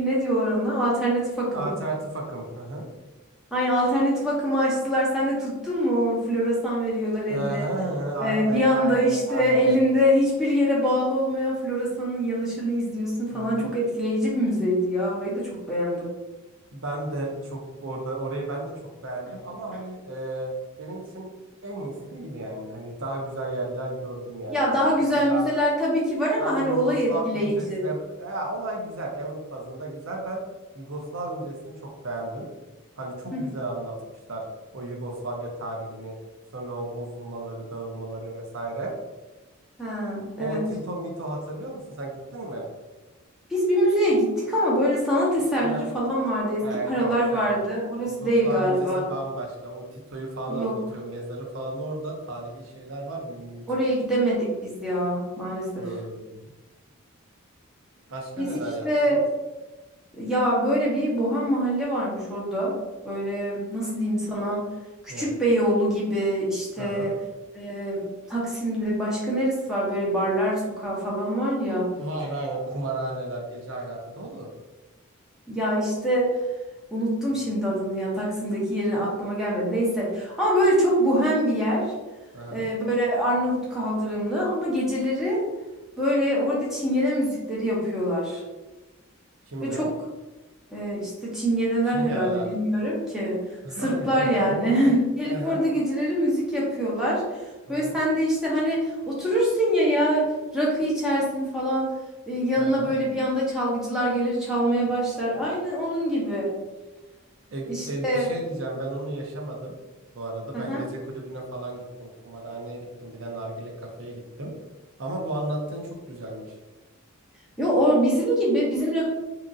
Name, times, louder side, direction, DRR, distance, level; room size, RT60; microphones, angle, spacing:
voice 1, 0.0-1.7 3.5-7.7 8.2-16.1 24.5-27.9 33.3-33.4 39.8-40.6 43.5-49.1 50.5-50.8 53.7-55.9 58.4-58.6 58.8-59.2 60.1-62.8 63.0-64.7 65.0-67.1 67.5-68.0 68.3-71.9 75.5-76.3 76.9-81.9 82.5-85.4 86.0-88.4 89.6-89.9 90.7-93.4 93.8-97.2 97.7-100.3 100.5-101.9 102.3-106.5 107.7-108.3 110.5-110.8 117.6-119.1, equal, ahead, -6 dB, 0.7 m, -24 dB
voice 2, 1.5-2.9 7.3-9.7 13.3-13.7 16.7-18.7 19.0-20.5 20.8-21.3 21.6-24.7 25.2-25.5 26.4-30.4 30.7-32.5 33.0-34.0 34.3-34.4 34.7-36.2 36.5-38.9 40.4-42.7 45.6-45.9 46.6-47.6 48.0-53.6 55.8-56.4 58.1-59.2 65.1-65.3 66.8-67.1 71.9-74.5 77.3-77.4 82.3-82.7 89.5-89.9 91.9-92.5 93.6-95.6 97.7-98.0 102.6-102.9 107.5-109.8 110.1-114.5 115.0-116.5, right 2 dB, 65° right, 0 dB, 0.5 m, -33 dB
2.8 x 2.5 x 2.5 m, 1.1 s
head